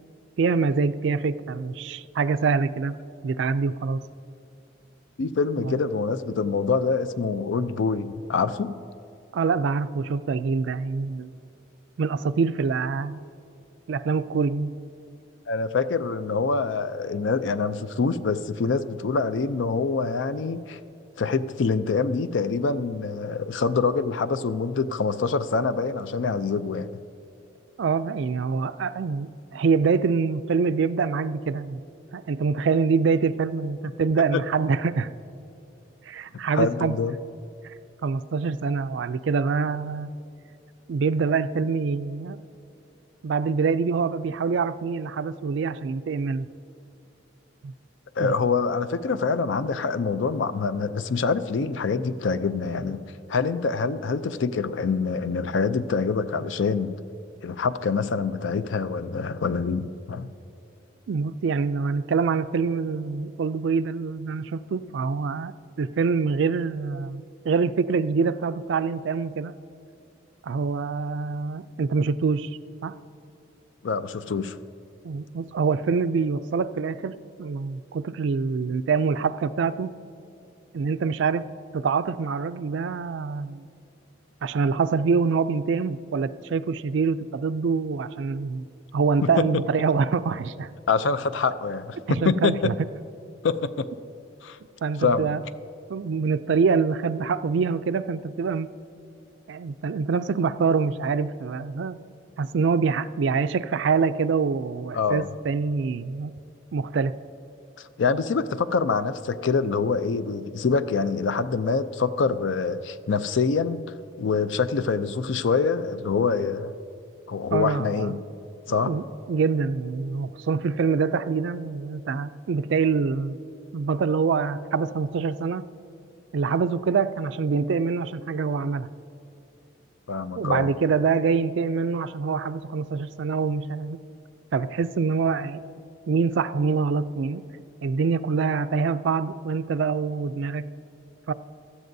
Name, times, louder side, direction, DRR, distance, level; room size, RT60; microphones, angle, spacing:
voice 1, 0.4-2.9 3.2-4.0 5.6-5.8 6.3-6.4 9.3-11.3 12.0-13.2 13.9-14.7 27.8-31.8 32.1-35.1 36.1-37.0 38.0-40.1 40.9-42.4 43.2-46.5 47.6-47.7 48.2-48.3 61.1-69.5 70.4-72.5 72.8-72.9 75.0-79.9 80.7-81.5 81.7-83.6 84.4-88.6 88.9-90.7 92.1-92.9 94.8-95.4 95.9-98.7 99.5-102.0 102.4-106.3 106.7-107.1 117.5-118.2 118.8-123.4 123.7-125.7 126.3-128.9 130.4-134.0 134.5-135.6 136.1-137.4 137.8-140.7 141.3-141.4, right 5 dB, 70° right, 14 dB, 0.3 m, -25 dB
voice 2, 5.2-8.7 15.5-20.8 21.2-26.9 34.3-34.4 36.5-37.2 48.2-53.0 53.3-56.9 57.4-60.3 73.8-74.6 89.2-89.3 90.9-92.7 93.4-93.9 94.4-94.6 95.0-95.3 104.9-105.3 107.8-113.8 114.2-116.7 117.3-118.2 118.7-118.9 130.1-130.7, left 4 dB, 70° left, 13 dB, 0.4 m, -25 dB
17.0 x 13.0 x 2.7 m, 2.7 s
head